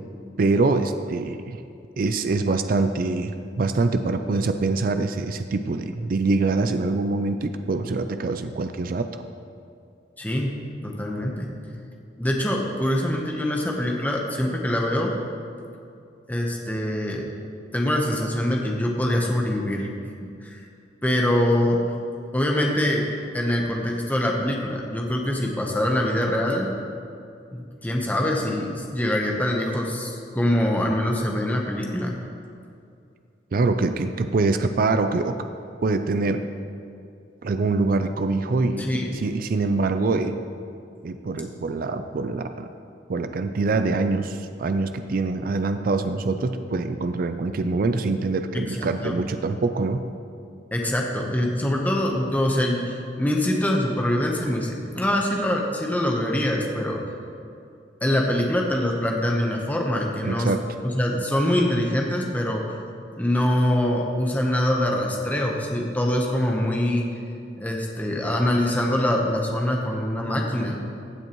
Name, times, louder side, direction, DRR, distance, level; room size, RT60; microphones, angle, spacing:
voice 1, 0.4-1.6 2.0-9.1 33.5-35.4 35.8-36.4 37.4-40.4 41.0-42.7 43.1-50.0 60.2-60.7, right 3 dB, 50° right, 8 dB, 0.4 m, -24 dB
voice 2, 10.2-11.5 12.2-15.1 16.3-17.3 17.7-19.9 20.4-20.6 21.0-21.8 22.3-23.0 23.3-26.7 27.5-32.1 38.8-39.2 48.5-49.2 50.7-57.0 58.0-60.5 60.8-62.8 63.2-67.0 67.6-70.8, left 1 dB, 10° left, -1 dB, 0.9 m, -24 dB
15.5 x 8.0 x 3.1 m, 2.5 s
head